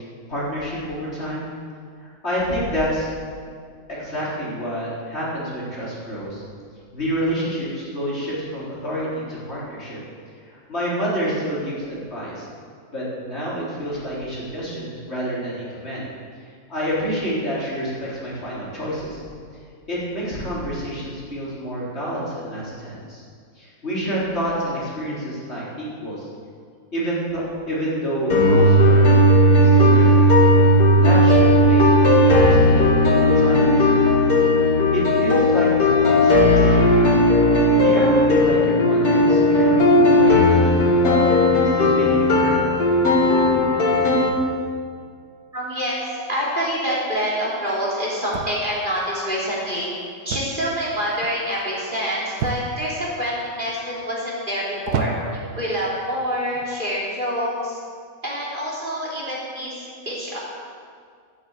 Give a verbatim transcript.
partnership over time? I think that's exactly what happens when trust grows. The relationship slowly shifts from authority to partnership. My mother still gives advice, but now it feels like a suggestion rather than a command. I appreciate that she respects my final choices. It makes conversations feel more balanced and less tense. We share thoughts and experiences like equals, even th- even though the roles are still different. That shift makes me trust her more time differently. It feels like we're on the same stage. Do you ever feel like your mother is becoming more like a mentor while still being a parent? Um, yes, actually, that blend of roles is something I've noticed recently. She's still my mother in every sense, but there's a friendliness that wasn't there before. We laugh more, share jokes, and also even tease each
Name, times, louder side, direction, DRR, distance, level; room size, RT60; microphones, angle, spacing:
voice 1, 0.0-1.5 2.0-3.1 3.9-6.4 6.9-10.0 10.5-12.5 12.9-16.1 16.7-19.2 19.9-23.2 23.6-26.3 26.9-29.1 29.6-30.3 31.0-34.3 34.9-37.2 37.8-41.4 41.6-42.6, equal, 45° left, -8 dB, 4.1 m, -28 dB
sound 1, 28.3-44.3, left 1 dB, 90° left, 2.1 m, -16 dB
voice 2, 45.5-49.9 50.2-57.8 58.2-60.4, equal, 30° right, -6 dB, 3.6 m, -26 dB
sound 2, 48.3-48.9 50.3-50.7 51.0-51.4 52.4-52.9 53.7-54.0 54.9-55.5 56.5-56.7, right 5 dB, 85° right, 1.4 m, -29 dB
13.0 x 8.8 x 8.1 m, 2.1 s
omnidirectional pair, 1.6 m